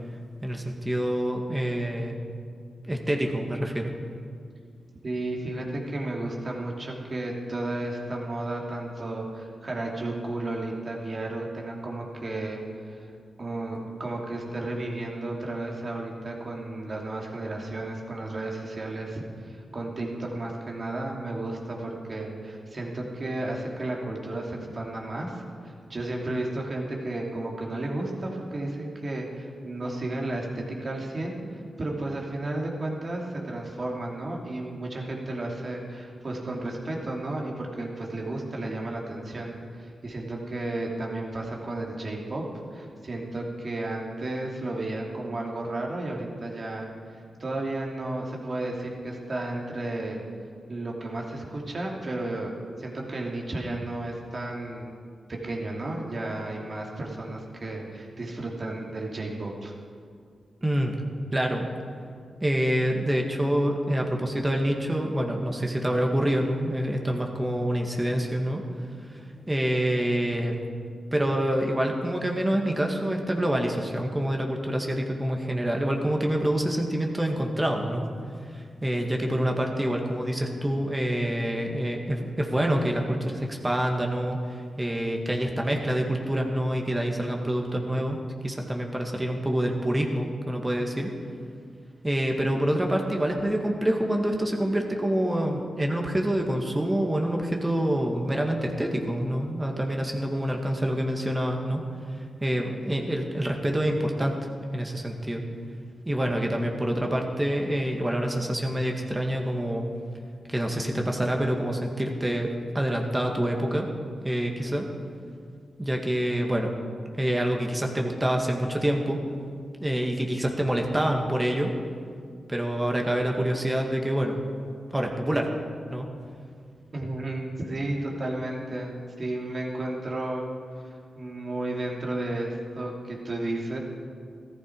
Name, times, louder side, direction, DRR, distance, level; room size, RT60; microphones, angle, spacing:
voice 1, 0.4-2.2 2.9-3.9 60.6-61.0 61.3-61.7 62.4-68.6 69.1-69.2 69.5-70.5 71.1-78.1 78.5-91.1 92.0-101.8 102.1-104.3 104.7-105.4 106.1-109.9 110.5-112.5 112.7-113.9 114.2-114.8 115.8-116.7 117.2-119.2 119.8-121.7 122.5-124.4 124.9-125.5 125.9-126.1, right 1 dB, 20° right, 1 dB, 2.0 m, -26 dB
voice 2, 5.0-13.0 13.4-42.4 42.7-50.2 50.7-52.5 52.8-54.9 55.3-59.7 69.4-69.5 114.6-114.9 126.9-130.5 131.2-133.8, right 2 dB, 50° right, -1 dB, 3.0 m, -33 dB
14.5 x 14.5 x 4.8 m, 2.2 s
cardioid pair, 55°, 0 cm